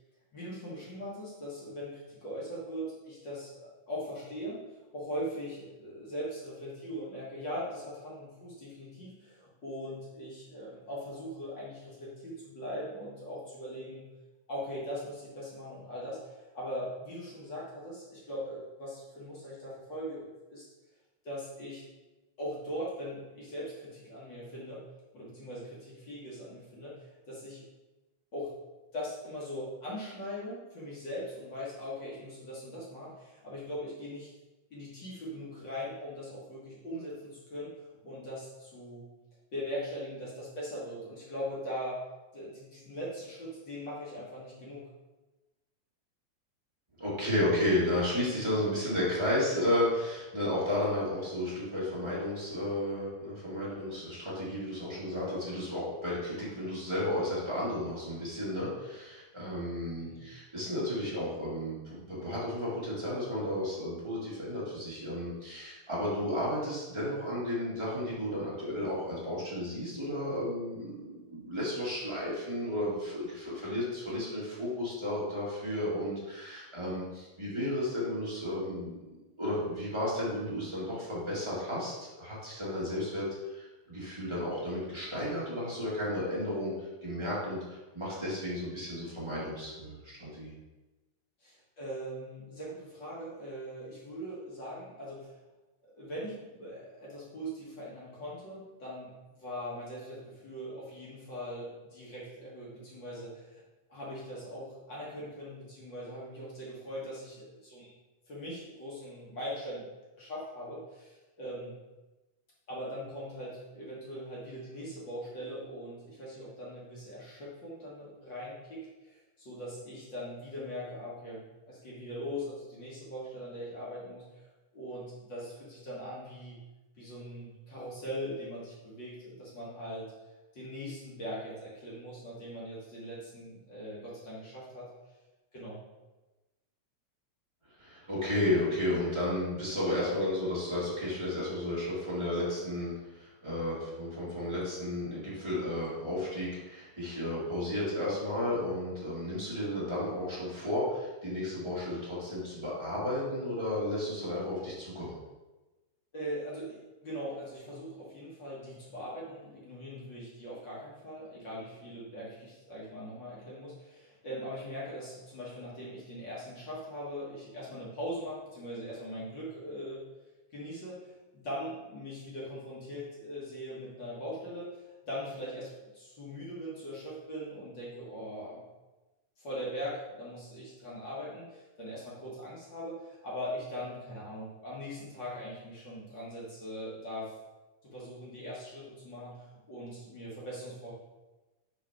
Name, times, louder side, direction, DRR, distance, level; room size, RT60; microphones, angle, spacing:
voice 1, 0.3-4.6 4.9-14.0 14.5-20.2 20.5-20.7 21.2-21.9 22.4-24.8 25.1-27.6 28.3-28.5 28.9-34.3 34.7-37.7 38.0-39.0 39.5-42.0 42.3-44.8 60.0-60.2 91.4-95.3 95.9-103.6 103.9-107.9 108.3-109.8 110.2-111.7 112.7-121.4 121.7-124.5 124.7-126.6 127.0-130.1 130.5-134.9 135.5-135.7 156.1-170.0 170.5-178.6 179.4-187.3 187.8-189.4 189.7-190.9, equal, 45° left, -6 dB, 1.6 m, -40 dB
voice 2, 47.0-79.0 79.4-83.2 83.5-86.7 87.0-90.5 137.8-155.1, left 1 dB, 15° right, -8 dB, 1.2 m, -33 dB
4.9 x 4.9 x 4.6 m, 1.1 s
omnidirectional pair, 3.7 m